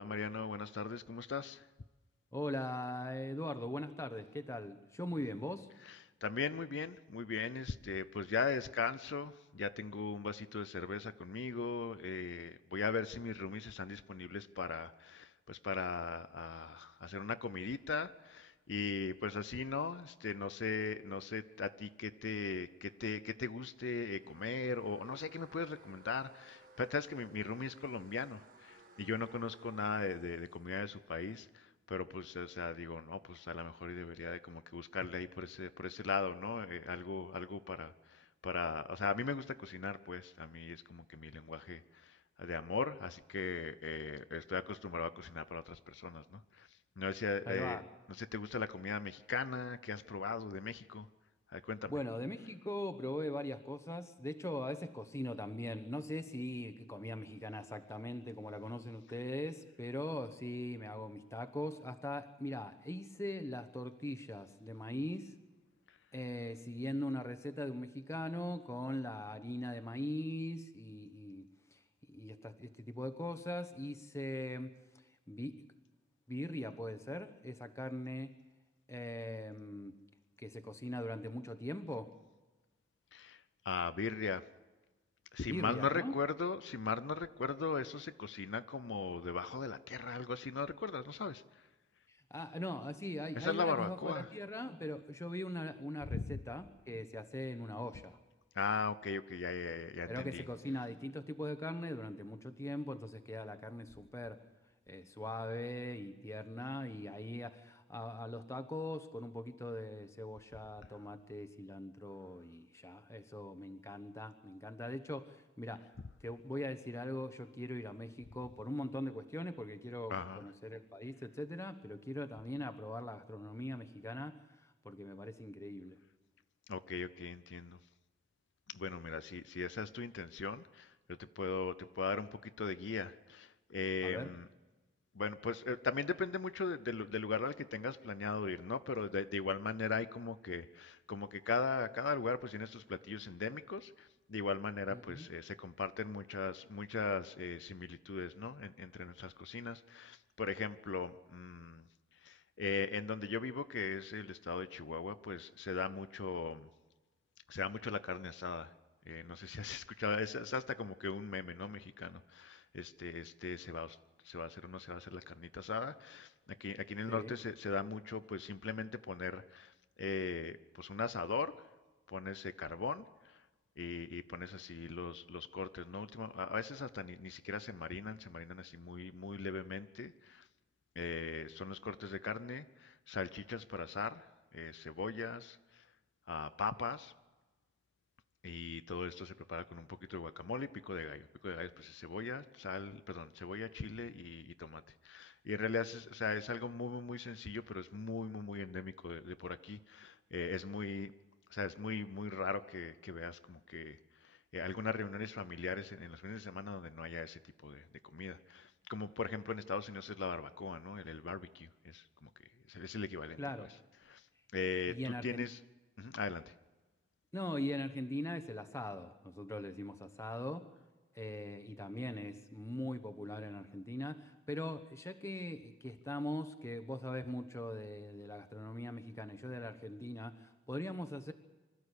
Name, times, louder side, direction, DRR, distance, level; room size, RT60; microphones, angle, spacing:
voice 1, 0.0-1.6 6.2-46.7 47.0-47.8 48.2-51.1 51.5-51.9 83.1-83.4 83.7-84.4 85.3-91.4 93.4-94.3 96.1-96.4 98.6-100.4 120.1-120.4 126.7-127.8 128.7-134.5 135.1-151.9 152.2-156.7 157.5-158.7 159.0-164.0 164.2-166.3 166.6-169.7 170.0-171.6 172.1-173.3 173.8-180.4 181.0-184.3 184.5-185.8 186.3-187.1 188.4-201.1 201.5-204.0 204.2-212.3 212.7-213.4 214.1-214.2 214.5-215.6 216.0-216.5, left 5 dB, 80° left, 14 dB, 0.6 m, -39 dB
voice 2, 2.3-5.7 47.5-47.8 51.9-65.3 66.1-71.8 72.1-74.7 75.3-75.6 76.3-78.3 78.9-80.0 80.4-82.1 85.5-86.1 92.1-98.2 100.1-104.4 104.9-115.9 116.2-126.0 134.0-134.3 144.9-145.3 167.1-167.3 213.4-213.7 214.9-215.4 217.3-220.7 221.1-231.3, left 1 dB, 15° left, 10 dB, 1.0 m, -42 dB
sound 1, 16.1-23.2 23.6-31.5, right 3 dB, 45° right, 1.8 m, -62 dB
24.5 x 14.0 x 8.3 m, 1.2 s
head